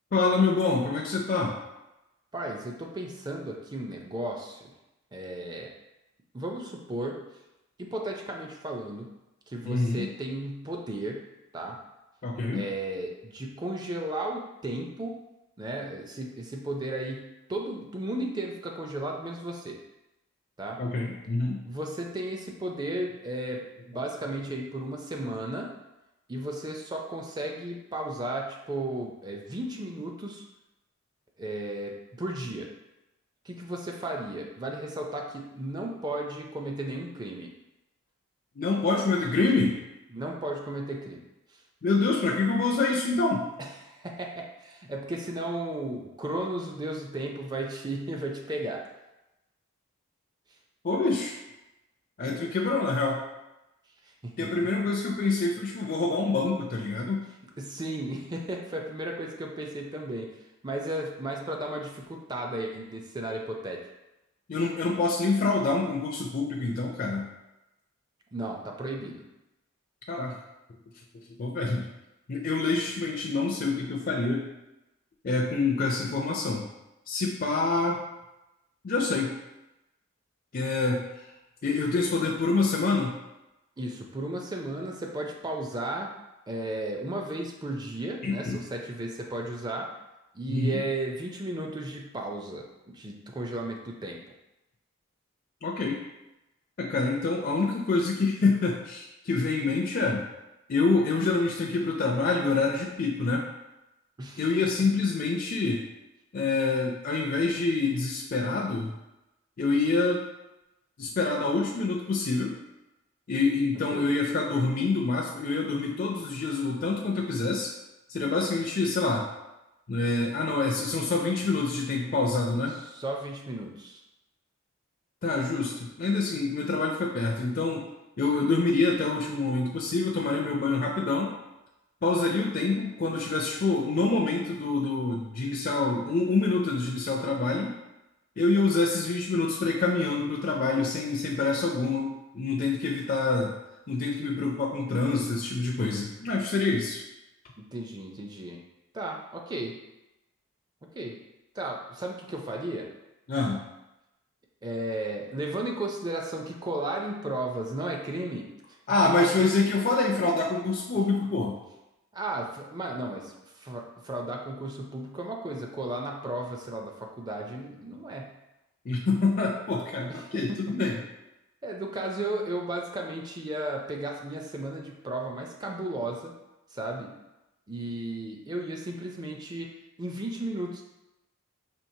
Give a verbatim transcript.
Fala, meu bom, como é que você tá? Paz, eu estou pensando aqui um negócio. é, Vamos supor, hipoteticamente falando, que você Uhum. tem um poder, tá? Ok. É, de congelar o tempo, né? Esse, esse poder aí, todo, o mundo inteiro fica congelado, menos você, Ok. tá? Uhum. Você tem esse poder, é, basicamente aí por uma semana e você só consegue pausar, tipo, é, vinte minutos, é, por dia. O que que você faria? Vale ressaltar que não pode cometer nenhum crime. Não pode cometer crime? Não pode cometer crime. Meu Deus, pra que que eu vou usar isso então? É porque senão o Cronos, o deus do tempo, vai te, vai te pegar. Pô, bicho, aí tu me quebrou, na real. Porque a primeira coisa que eu pensei foi, tipo, vou roubar um banco, tá ligado? Sim, foi a primeira coisa que eu pensei também. Mas é mais para dar uma dificultada aí nesse cenário hipotético. Eu não, eu não posso nem fraudar um concurso público então, cara. Não, tá proibido. Caraca. Pô, velho. Eu legitimamente não sei o que que eu faria é, com, com essa informação. Se pá, já sei. É, eu tenho esse poder por uma semana? Isso, por uma semana você pode pausar é, uma vez por dia, né? São sete vezes que você pode usar, e Uhum. é vinte minutos de pausa, de congelamento do tempo. Ok. É, cara, então a única coisa que, que vem em mente é: eu, eu geralmente tenho que ir pro trabalho em horário de pico, né? Eu ia simplesmente, é, ao invés de ir desesperado, eu ia esperar no último minuto possível. E, então eu Ok? ia ficar dormindo o máximo, eu ia dormir todos os dias o tanto quanto eu quisesse. Seria basicamente, sei lá. é, ah, não, é, são só vinte minutos de tempo pausado, né? Só vinte minutos. Tá, justo. Ainda assim, meu trabalho fica perto, então eu, eu dormiria até o último momento possível, tomaria meu banho rapidão, pausaria o tempo quando eu estivesse, tipo, no momento do, do, de iniciar, um, um minuto antes de iniciar o trabalho, eu ia usar esses vinte minutos para ir caminhando pro trabalho sem, sem pressa alguma, não tendo que evitar, não tendo que me preocupar com trânsito, esse tipo de coisa. Acho que seria isso. Entendi, entendi. Tá, ok, ok. Tá, sabe o que que eu faria? Ah, É, levando em consideração que colar em provas não é crime. ah mas foi isso aí que eu falei, fraudar concurso público, pô. Ah, fra- mas não, mas fra- fraudar concurso público é uma coisa, colar na prova, sei lá, da faculdade não é. Pô, cara, ok, tudo bem. É, no caso, eu, eu basicamente ia pegar a minha semana de prova mais cabulosa, sabe? E eu ia simplesmente, em vinte minutos,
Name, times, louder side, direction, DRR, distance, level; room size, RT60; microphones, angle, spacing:
voice 1, 0.1-1.6 9.7-10.1 12.2-12.7 20.8-21.6 38.6-39.7 41.8-43.4 50.8-51.4 52.2-53.2 54.4-57.2 64.5-67.3 70.1-70.4 71.4-71.9 72.3-74.5 75.2-76.7 77.1-78.0 78.8-79.4 80.5-81.0 81.6-83.1 88.2-88.6 90.5-90.8 95.6-96.0 96.8-100.2 100.7-103.4 104.4-105.8 106.3-108.9 109.6-110.2 111.0-112.5 113.3-117.7 118.1-119.2 119.9-122.7 125.2-127.8 128.2-131.3 132.0-137.7 138.4-143.5 143.9-147.0 153.3-153.6 158.9-161.5 168.9-171.0, left 3 dB, 40° left, -2 dB, 0.4 m, -26 dB
voice 2, 2.3-4.6 5.1-5.7 6.3-7.2 7.8-9.1 9.5-11.2 11.5-11.8 12.5-15.2 15.6-17.2 17.5-19.8 20.6-20.8 21.7-23.6 23.9-25.7 26.3-30.4 31.4-32.7 33.5-37.5 40.1-41.2 43.6-48.8 54.2-54.7 57.6-60.3 60.6-63.8 68.3-69.2 83.8-86.1 86.5-89.9 90.3-94.2 104.2-104.5 113.9-114.2 122.7-124.0 147.6-148.6 148.9-149.8 150.9-151.2 151.6-152.9 154.6-158.5 159.0-159.3 162.1-168.3 170.1-170.6 171.6-176.3 176.7-177.1 177.7-179.7 180.0-180.8, right 1 dB, 20° right, 1 dB, 0.4 m, -34 dB
4.4 x 3.2 x 2.7 m, 0.96 s
head